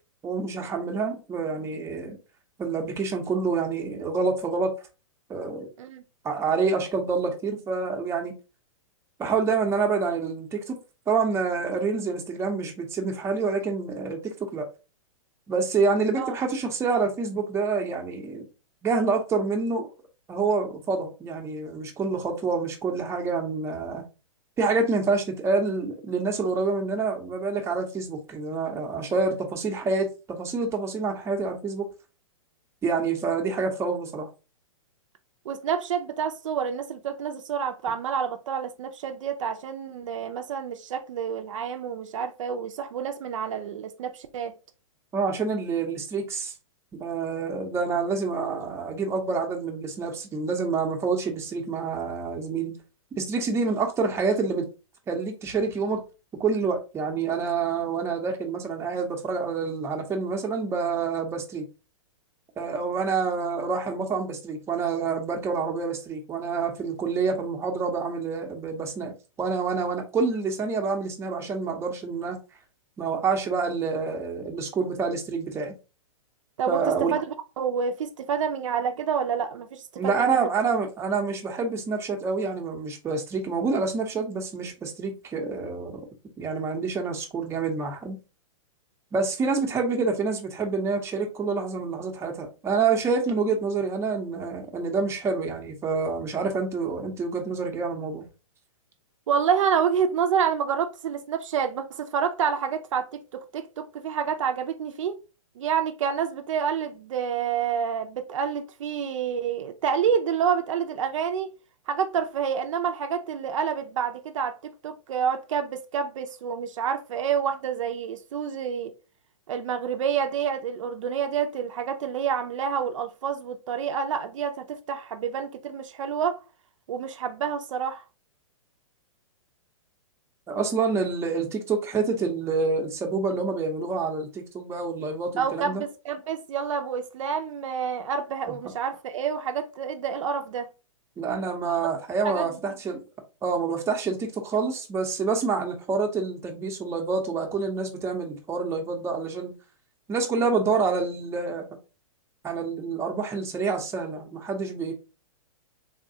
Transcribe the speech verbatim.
ومش هحملها يعني. الابلكيشن كله يعني غلط في غلط. آه، مم. ع- عليه اشكال ضاله كتير، فيعني بحاول دايما ان انا ابعد عن التيك توك. طبعا آه، الريلز الانستجرام مش بتسيبني في حالي، ولكن آه، التيك توك لا. بس يعني اللي بيكتب اه. حياته الشخصيه على الفيسبوك ده يعني جهل اكتر منه. هو فضى يعني، مش كل خطوه، مش كل حاجه ن- في حاجات ما ينفعش تتقال للناس القريبه مننا، ما بالك على الفيسبوك ان انا اشير تفاصيل حياتي، تفاصيل التفاصيل عن حياتي على الفيسبوك. يعني فدي حاجه تخوف بصراحه. وسناب شات بتاع الصور، الناس اللي بتقعد تنزل صور عم- عمال على بطال على سناب شات ديت عشان آه، مثلا الشكل العام ومش عارفه ايه، ويصاحبوا ناس من على السناب شات. اه عشان ال- الستريكس. آه، ده انا لازم اجيب اكبر عدد من السنابس، لازم ما ما افوتش الستريك مع زميلي. الستريكس دي من اكتر الحاجات اللي بتخليك تشارك يومك في كل وقت. يعني انا وانا داخل مثلا قاعد بتفرج على على فيلم مثلا ب- بستريك. آه، وانا رايح المطعم بستريك، وانا بركب العربيه بستريك، وانا في الكليه في المحاضره بعمل ب- بسناب، وانا وانا وانا كل ثانيه بعمل سناب عشان ما اقدرش ان أنا ما اوقعش بقى ال- السكور بتاع الستريك بتاعي. ف طب وال- وتستفادوا بقى، وفي استفاده من على كده ولا لا؟ مفيش استفاده لا منها؟ انا انا انا مش بحب سناب شات قوي يعني، مش بستريك موجود على سناب شات بس مش بستريك. آه، يعني ما عنديش انا سكور جامد مع حد. بس في ناس بتحب كده، في ناس بتحب ان هي تشارك كل لحظه من لحظات حياتها. انا شايف من وجهه نظري انا ان ان ده مش حلو يعني. فمش عارف انت انت وجهه نظرك ايه عن الموضوع. والله انا وجهة نظري، انا ما جربتش السناب شات، بس اتفرجت على حاجات على التيك توك. تيك توك في حاجات عجبتني فيه، يعني كان ناس بتقلد آه، بتقلد فيه تقليد، اللي هو بتقلد الاغاني، حاجات ترفيهية. انما الحاجات اللي قلبت بعد كده على التيك توك، يقعد كبس كبس ومش عارفه ايه، واحدة زي سوزي المغربية ديت، الأردنية ديت، الحاجات اللي هي عاملاها والألفاظ والطريقة، لا ديت هتفتح بيبان كتير مش حلوة، ومش حباها الصراحة. اصلا ال- التيك توك حته ال- السبوبه اللي هم بيعملوها على التيك توك بقى واللايفات او والكلام ده. كبس كبس يلا يا ابو اسلام آه، اربح ومش عارفه ايه وحاجات، ايه ده؟ ايه القرف ده؟ لا انا ما الحقيقه ما حاجات فتحتش ال- اه ما بفتحش التيك توك خالص، بس بسمع عن الحوارات التكبيس واللايفات، وبقى كل الناس بتعمل حوار اللايفات ده علشان الناس كلها بتدور على ال... على الارباح السريعه السهله. ما حدش بي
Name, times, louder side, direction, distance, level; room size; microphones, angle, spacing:
voice 1, 0.2-2.2 2.6-4.7 5.3-5.7 6.2-8.3 9.2-14.7 15.5-18.5 18.8-19.9 20.3-24.0 24.6-31.9 32.8-34.3 45.1-46.5 47.0-52.7 53.2-54.6 55.1-56.0 56.4-61.7 62.6-69.1 69.4-72.4 73.0-75.7 76.7-77.1 80.0-86.0 86.4-88.2 89.1-98.2 130.5-135.8 141.2-143.0 143.4-149.5 150.1-151.7 152.4-154.9, right 4 dB, 15° right, 0.6 m, -27 dB
voice 2, 35.5-44.5 76.6-76.8 77.1-77.2 77.6-80.5 99.3-105.2 105.6-111.5 111.9-118.9 119.5-126.4 126.9-128.0 135.4-140.7 142.2-142.5, right 7 dB, 65° right, 0.4 m, -28 dB
3.4 x 2.2 x 2.6 m
hypercardioid pair, 120°, 17 cm